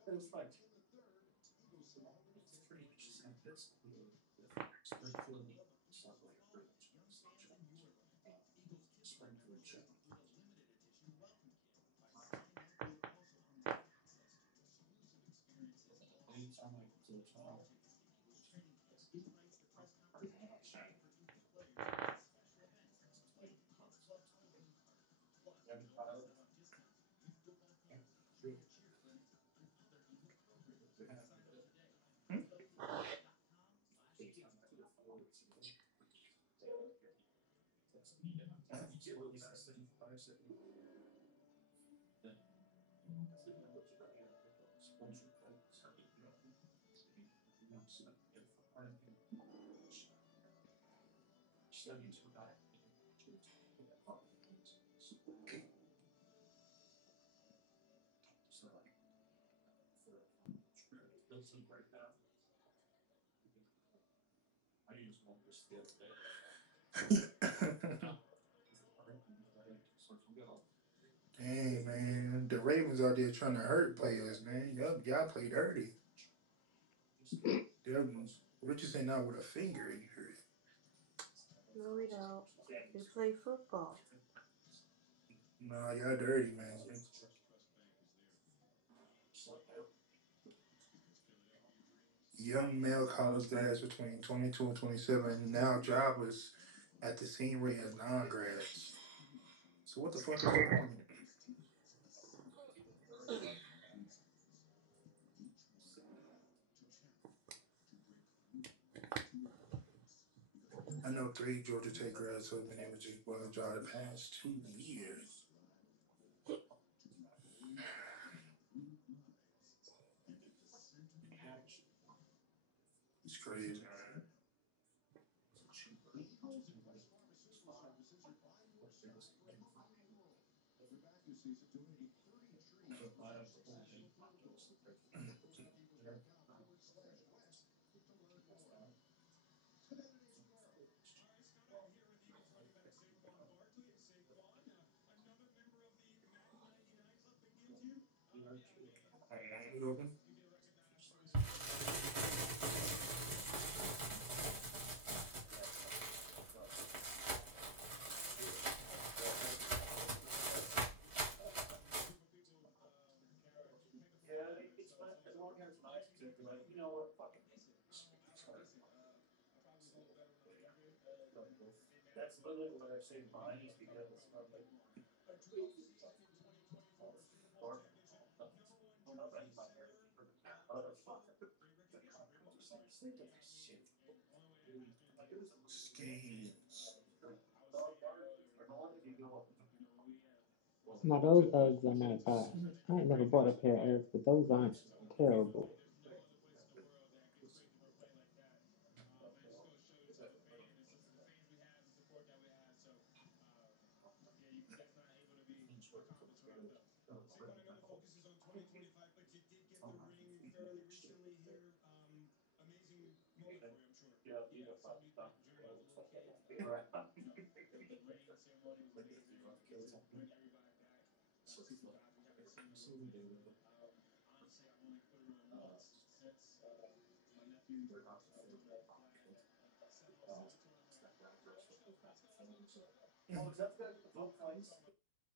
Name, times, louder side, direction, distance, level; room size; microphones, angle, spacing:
voice 1, 0.1-0.5 2.7-4.1 4.4-4.5 4.8-5.6 5.9-6.6 7.1-7.2 8.2-8.4 9.0-9.8 12.1-12.2 16.3-17.6 19.0-19.1 20.1-20.9 23.4-23.6 25.7-26.2 27.9-28.0 28.4-28.6 31.0-31.3 31.5-31.6 32.3-32.4 32.8-33.0 34.2-34.3 34.8-35.2 35.6-35.7 36.1-36.3 36.6-36.9 38.7-39.7 40.0-41.2 42.2-42.3 43.6-44.3 45.0-45.9 46.2-46.3 47.2-47.3 47.7-48.0 48.3-48.4 48.8-49.0 49.3-50.0 51.7-52.5 53.3-53.5 54.1-54.2 54.7-54.8 55.0-55.7 58.5-58.8 60.1-60.2 60.9-61.0 61.3-62.1 64.9-66.6 66.9-68.1 69.1-70.6 71.4-75.9 76.2-76.3 77.2-77.4 77.8-78.4 78.6-80.4 82.7-83.1 84.7-84.8 85.6-87.3 88.9-89.1 89.3-89.9 92.3-101.2 102.8-102.9 103.1-103.5 105.8-106.4 111.0-115.4 117.6-118.5 121.3-121.8 123.3-124.2 125.7-126.2 126.7-127.0 127.7-127.9 129.0-129.3 129.5-129.9 132.9-135.7 136.0-136.2 136.5-136.6 138.7-138.9 141.7-141.9 143.4-143.5 147.7-147.8 148.3-148.9 149.3-150.1 151.0-151.6 152.9-153.0 154.1-154.2 155.5-155.7 156.5-156.7 157.1-157.4 158.4-158.6 159.2-160.7 161.4-161.5 164.3-164.7 165.0-167.3 167.9-168.0 168.4-168.7 169.8-169.9 170.5-170.6 171.3-171.7 172.2-174.4 175.5-175.7 176.0-176.1 177.0-177.2 177.6-177.8 179.1-179.9 180.2-181.2 182.1-182.2 182.6-183.8 184.7-184.9 185.3-186.9 187.2-187.4 187.7-188.2 188.7-189.4 190.9-191.1 191.9-192.7 194.7-195.1 195.5-195.8 196.0-196.2 196.7-196.9 199.0-199.6 200.2-200.6 205.7-206.0 206.5-206.7 207.1-207.5 208.5-208.9 209.8-210.1 210.4-211.2 211.5-211.6 213.5-213.7 214.2-215.3 215.6-216.1 216.5-217.9 219.0-220.2 221.5-221.9 222.7-223.4 225.5-225.8 227.9-228.2 228.4-228.6 228.9-229.0 229.3-229.4 230.3-230.5 231.0-231.5 232.0-232.1 232.4-232.8 233.3-234.9, right 3 dB, 70° right, 0.9 m, -45 dB
voice 2, 32.8-33.2 35.6-35.7 81.7-82.4 82.9-84.0 100.4-100.8 102.6-102.7 103.3-103.9 109.1-109.2 109.5-109.8 110.7-111.0 116.5-116.6, right 10 dB, 85° right, 1.4 m, -40 dB
voice 3, 126.1-126.6 131.3-131.5 132.9-133.0 147.8-148.0 171.1-171.2 188.2-188.4 191.0-192.5 192.9-194.0 194.3-194.7 195.2-195.7 204.5-204.6 210.6-210.8 218.6-218.8 220.2-220.3 224.9-225.0 227.7-227.9 228.7-228.8, left 8 dB, 75° left, 1.3 m, -34 dB
sound 1, 151.3-162.1, right 2 dB, 40° right, 0.4 m, -43 dB
3.4 x 3.1 x 2.8 m
omnidirectional pair, 2.3 m